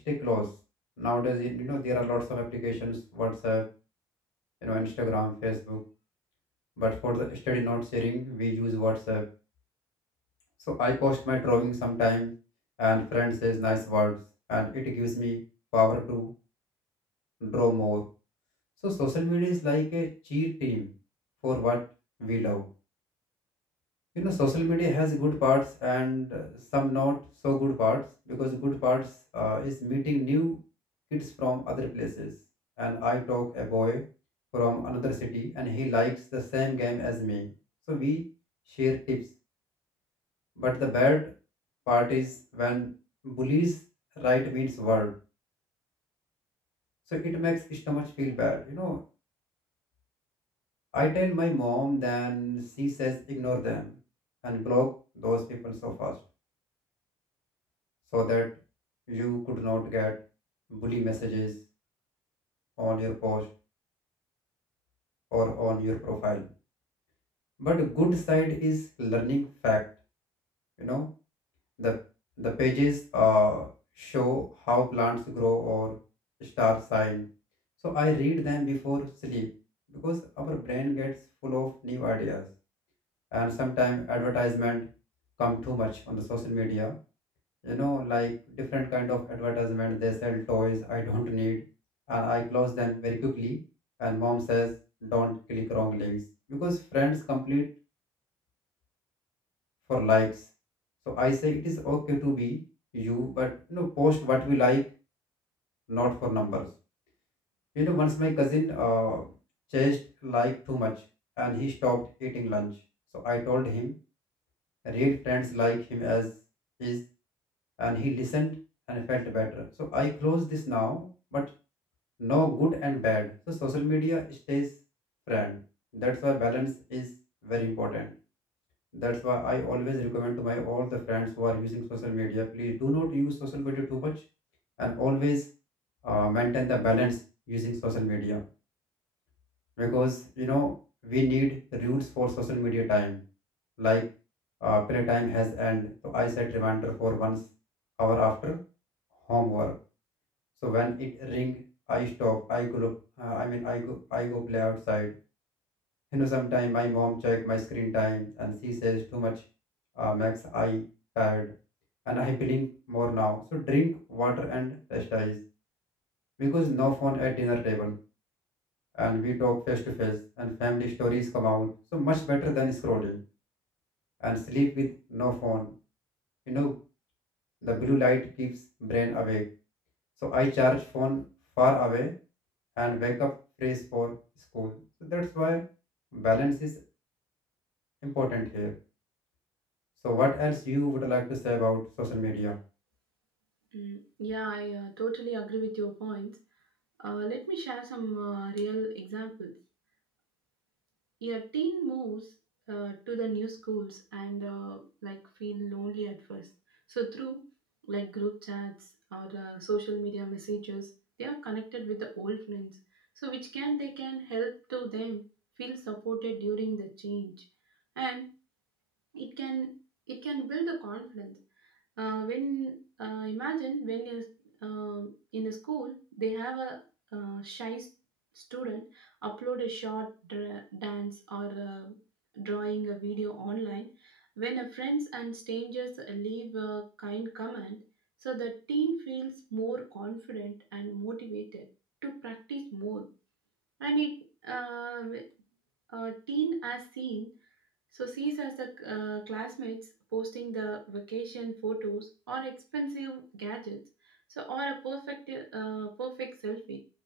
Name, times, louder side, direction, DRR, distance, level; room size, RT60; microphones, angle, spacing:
voice 1, 0.1-0.5 1.0-3.6 4.6-5.8 6.8-9.2 10.8-12.3 12.8-14.2 14.5-15.4 15.7-16.3 17.4-18.0 18.8-20.9 21.4-21.8 22.2-22.6 24.1-26.5 26.7-27.2 27.4-28.0 28.3-29.1 29.3-30.6 31.1-32.3 32.8-34.0 34.5-37.5 37.9-38.2 38.7-39.2 40.6-41.3 41.9-42.9 43.2-43.8 44.2-45.1 47.1-49.0 50.9-53.9 54.4-54.9 55.1-56.1 58.1-58.5 59.1-60.1 60.7-61.5 62.8-63.4 65.3-66.5 67.6-69.8 70.8-71.1 71.8-71.9 72.4-73.7 74.0-76.0 76.4-77.2 77.8-79.5 80.0-81.1 81.4-82.4 83.3-84.8 85.4-87.0 87.6-91.6 92.1-93.6 94.0-94.7 95.0-96.2 96.5-97.6 99.9-100.4 101.1-102.6 102.9-104.8 105.9-106.7 107.7-109.3 109.7-110.0 110.2-110.9 111.4-112.7 113.2-113.9 114.8-116.3 116.8-117.0 117.8-118.5 118.9-119.6 119.9-121.4 122.2-124.7 125.3-125.6 125.9-127.1 127.4-128.1 128.9-134.1 134.8-135.4 136.0-137.2 137.5-138.4 139.8-140.7 141.0-143.2 143.8-144.0 144.6-147.4 148.0-148.6 149.3-149.7 150.6-151.6 151.9-152.9 153.2-155.1 156.1-159.3 160.0-160.8 161.2-161.4 162.1-165.3 166.4-167.9 169.0-173.2 174.2-175.7 176.5-176.7 177.6-178.5 178.8-179.4 180.3-181.2 181.6-182.1 182.8-183.3 183.6-184.1 184.5-185.6 186.1-186.7 188.0-188.7 190.0-192.6, left 1 dB, 75° left, 0 dB, 0.7 m, -28 dB
voice 2, 193.7-196.4 197.0-199.5 201.2-202.3 202.7-206.5 206.9-207.4 207.8-208.8 209.1-210.9 211.2-212.8 213.2-215.2 215.6-217.4 218.0-218.3 219.1-219.8 220.1-221.4 222.0-224.3 224.6-226.8 227.1-227.9 228.4-232.0 232.3-233.9 234.4-237.8 238.2-241.6 242.0-243.1 243.8-244.2 244.4-245.3 245.9-247.3 247.9-249.8 250.1-253.8 254.4-256.8, right 4 dB, 90° right, 2 dB, 0.4 m, -35 dB
2.5 x 2.2 x 2.4 m, 0.33 s
figure-of-eight pair, 45°, 12 cm